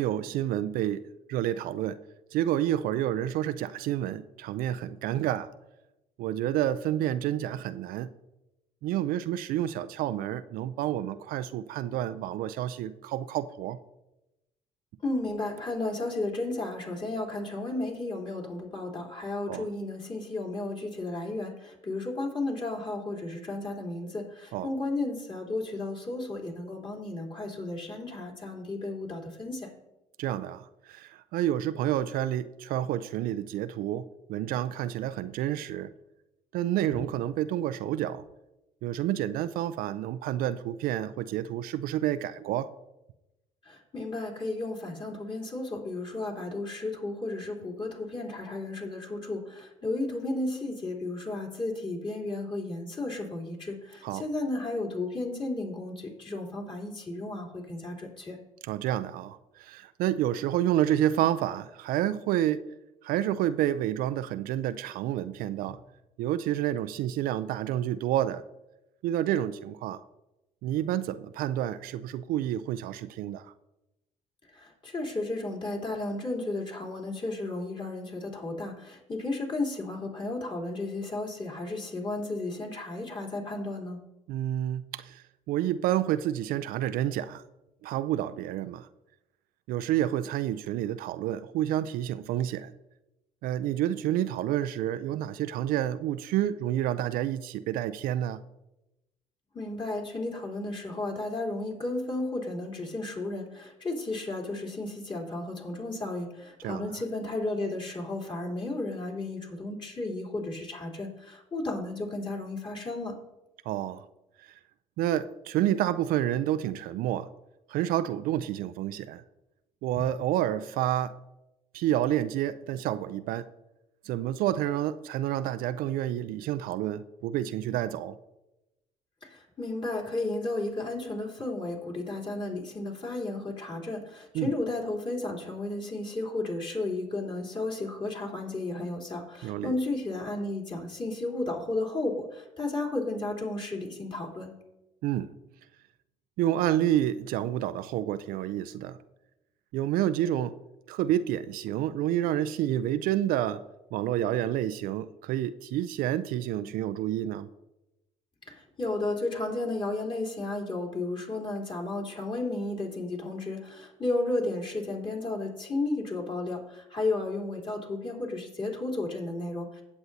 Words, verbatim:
有新闻被热烈讨论，结果一会儿又有人说是假新闻，场面很尴尬。我觉得分辨真假很难。你有没有什么实用小窍门儿，能帮我们快速判断网络消息靠不靠谱？嗯，明白。判断消息的真假，首先要看权威媒体有没有同步报道，还要注哦意呢信息有没有具体的来源，比如说官方的账号或者是专家的名字。用哦，关键词啊，多渠道搜索也能够帮你呢快速的筛查，降低被误导的风险。这样的啊。啊，有时朋友圈里圈或群里的截图、文章看起来很真实，但内容可能被动过手脚。有什么简单方法能判断图片或截图是不是被改过？明白，可以用反向图片搜索，比如说啊，百度识图或者是谷歌图片查查原始的出处，留意图片的细节，比如说啊，字体、边缘和颜色是否一致。现在好，呢，还有图片鉴定工具，这种方法一起用啊，会更加准确。哦，这样的啊。那有时候用了这些方法，还会还是会被伪装的很真的长文骗到，尤其是那种信息量大、证据多的。遇到这种情况，你一般怎么判断是不是故意混淆视听的？确实，这种带大量证据的长文呢，确实容易让人觉得头大。你平时更喜欢和朋友讨论这些消息，还是习惯自己先查一查再判断呢？嗯，我一般会自己先查查真假，怕误导别人嘛。有时也会参与群里的讨论，互相提醒风险。呃，你觉得群里讨论时有哪些常见误区，容易让大家一起被带偏呢？明白，群里讨论的时候啊，大家容易跟风或者呢只信熟人，这其实啊就是信息茧房和从众效应。讨论气这样的。氛太热烈的时候，反而没有人啊愿意主动质疑或者是查证，误导呢就更加容易发生了。哦，那群里大部分人都挺沉默，很少主动提醒风险。我偶尔发辟谣链接，但效果一般。怎么做才能才能让大家更愿意理性讨论，不被情绪带走？明白，可以营造一个安全的氛围，鼓励大家呢理性的发言和查证。群主嗯，带头分享权威的信息，或者设一个呢消息核查环节也很有效。有理。用具体的案例讲信息误导后的后果，大家会更加重视理性讨论。嗯，用案例讲误导的后果挺有意思的。有没有几种特别典型、容易让人信以为真的网络谣言类型，可以提前提醒群友注意呢？有的最常见的谣言类型啊，有比如说呢，假冒权威名义的紧急通知，利用热点事件编造的亲历者爆料，还有啊，用伪造图片或者是截图佐证的内容。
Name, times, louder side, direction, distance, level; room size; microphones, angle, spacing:
voice 1, 0.0-2.0 2.3-5.5 6.2-8.1 8.8-13.8 19.5-19.7 24.5-24.7 30.2-35.9 36.5-38.2 38.8-42.7 54.0-54.2 58.6-62.7 63.0-65.8 66.2-68.4 69.0-70.0 70.6-73.5 84.3-87.4 87.8-88.9 89.7-92.7 93.4-98.4 106.6-106.9 113.7-114.0 114.4-114.5 115.0-117.3 117.7-119.2 119.8-121.1 121.7-123.5 124.0-128.2 134.3-134.5 139.4-139.7 145.0-145.3 146.4-149.0 149.7-150.6 150.9-153.6 153.9-157.5, right 12 dB, 60° right, 0.5 m, -29 dB
voice 2, 15.0-29.7 43.6-58.4 74.5-84.0 99.5-113.1 119.9-120.1 129.2-144.5 158.5-169.8, left 2 dB, 30° left, 3.3 m, -33 dB
16.5 x 7.8 x 2.8 m
hypercardioid pair, 55°, 17 cm